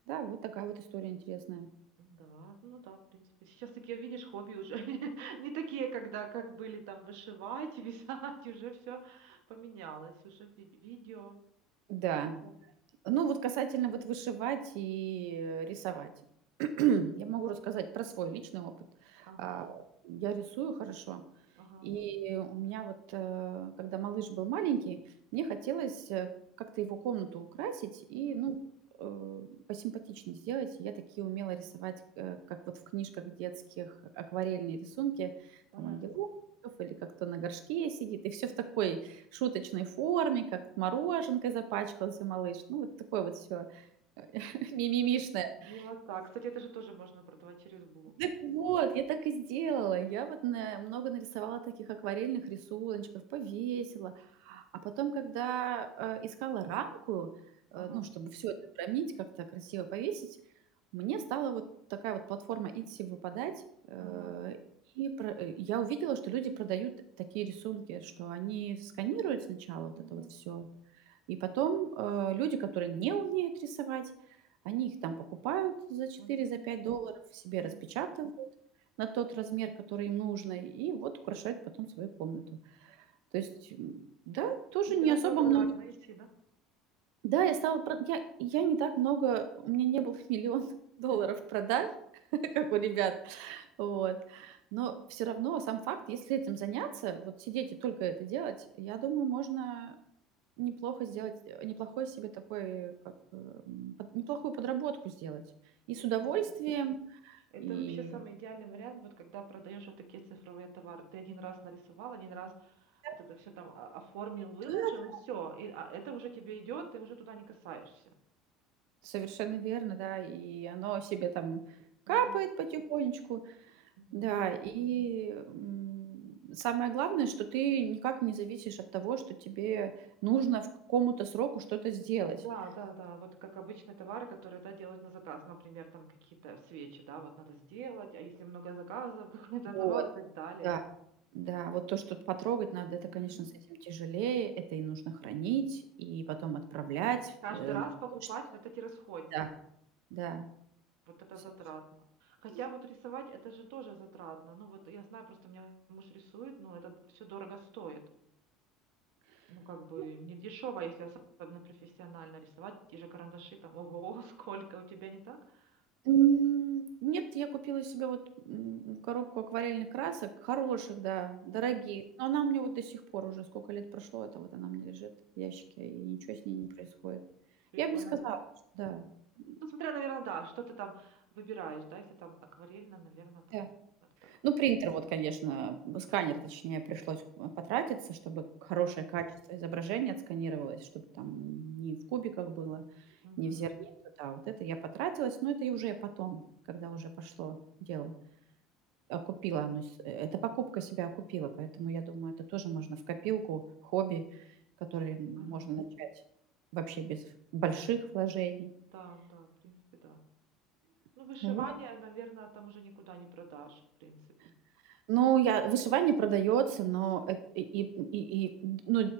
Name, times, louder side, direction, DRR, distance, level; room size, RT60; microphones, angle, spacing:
voice 1, 0.1-1.7 11.9-12.4 13.0-16.1 16.6-18.7 19.0-21.2 21.8-25.0 25.3-26.3 26.6-28.6 29.0-36.3 36.6-36.9 37.2-43.9 44.2-45.8 48.2-57.3 57.7-59.1 59.4-60.3 60.9-61.6 61.9-63.6 63.9-64.6 65.0-66.9 67.2-70.7 71.3-74.1 74.6-75.2 75.4-78.5 79.0-82.4 82.8-83.0 83.3-85.7 87.2-90.7 91.0-91.9 92.3-100.0 100.6-102.9 103.3-105.4 105.9-108.2 113.0-113.2 114.7-114.9 119.0-121.6 122.1-123.8 124.1-132.4 139.7-140.0 140.6-140.8 141.3-147.8 149.3-149.5 150.1-150.5 160.0-160.1 166.0-175.1 175.4-177.2 177.8-178.4 178.7-179.1 179.4-179.6 183.5-183.7 184.2-190.9 191.1-192.8 193.4-193.9 194.2-196.4 196.7-197.6 197.9-198.1 199.1-204.5 204.9-206.1 206.7-207.2 207.5-208.7 211.4-211.7 214.4-214.5 215.1-219.1, right 9 dB, 75° right, 9 dB, 0.5 m, -34 dB
voice 2, 2.0-11.4 12.1-12.5 19.3-19.7 21.6-21.9 28.1-28.4 35.7-36.1 45.7-48.1 57.7-58.1 64.0-64.3 69.9-70.3 76.2-76.6 77.6-78.1 84.9-86.3 91.1-91.3 106.2-106.3 107.5-118.1 122.1-122.4 124.0-124.3 132.4-140.7 143.1-143.5 147.4-149.4 151.1-158.0 159.5-165.7 171.6-171.7 177.7-178.1 179.6-183.6 184.2-184.3 188.8-189.0 193.2-193.7 205.4-205.7 208.9-209.7 210.0-210.2 211.2-214.6, right 7 dB, 90° right, 6 dB, 1.0 m, -44 dB
11.0 x 4.6 x 3.2 m, 0.73 s
cardioid pair, 170°, 0 cm